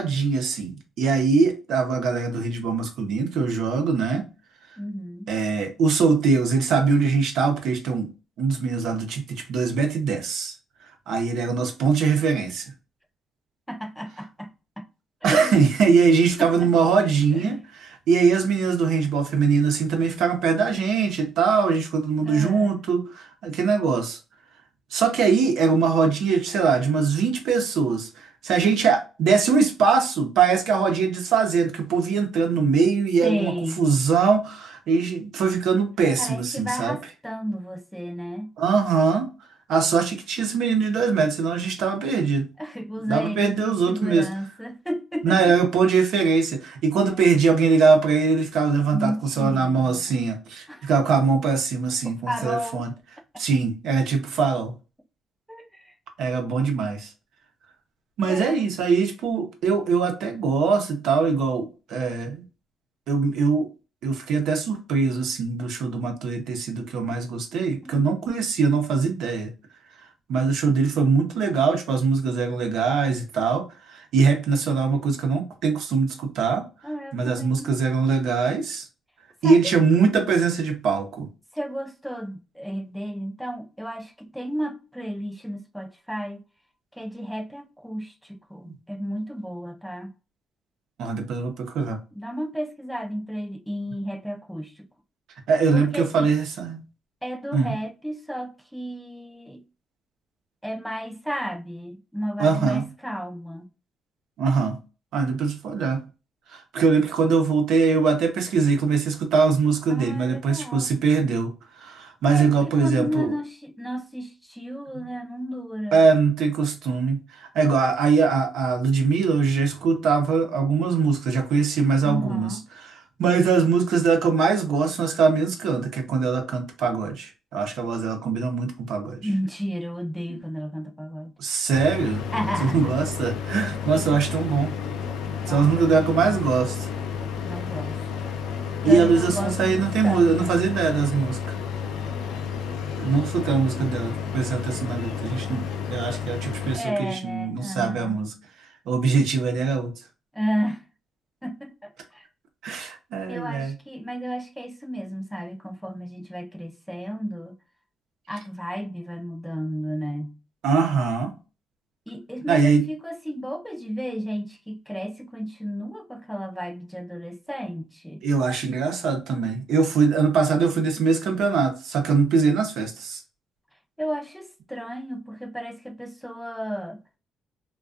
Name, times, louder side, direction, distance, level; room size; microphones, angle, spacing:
voice 1, 0.0-4.2 5.3-8.1 8.4-10.6 10.8-12.7 15.2-24.2 24.9-36.9 38.6-39.3 39.7-42.5 43.1-44.3 45.2-52.9 53.4-54.7 56.2-57.1 58.2-62.4 63.1-63.7 64.0-69.5 70.3-76.6 77.1-78.9 79.4-81.3 88.7-88.8 91.0-92.0 95.5-96.8 97.5-97.7 102.4-102.9 104.4-104.8 105.1-106.0 106.5-113.3 115.9-122.6 122.8-129.2 131.4-132.3 132.6-134.7 135.5-136.9 138.8-141.4 143.0-145.6 145.9-148.3 148.9-149.9 152.6-153.7 160.6-161.3 162.5-162.9 168.2-173.2, right 5 dB, 80° right, 0.6 m, -22 dB
voice 2, 4.8-5.3 13.7-14.5 14.8-14.9 15.2-15.7 16.4-16.7 17.3-17.6 22.2-22.8 33.2-33.9 36.2-38.5 42.6-45.6 47.0-47.2 48.9-50.0 50.7-50.9 52.0-52.9 55.5-55.9 58.3-58.7 67.8-68.1 76.8-77.8 79.4-79.6 81.5-86.4 86.9-90.1 92.1-94.9 95.7-96.3 97.2-99.6 100.6-103.7 109.9-110.9 112.3-116.0 122.0-122.7 129.2-131.3 132.3-132.8 133.5-134.2 135.4-136.4 137.4-138.0 138.8-140.6 146.7-148.2 150.3-150.8 151.4-152.3 153.3-157.5 158.3-160.4 162.1-168.2 174.0-177.0, equal, ahead, 0.5 m, -32 dB
sound 1, 131.7-146.8, left 7 dB, 85° left, 0.4 m, -31 dB
2.3 x 2.2 x 2.3 m
cardioid pair, 90°, 0 cm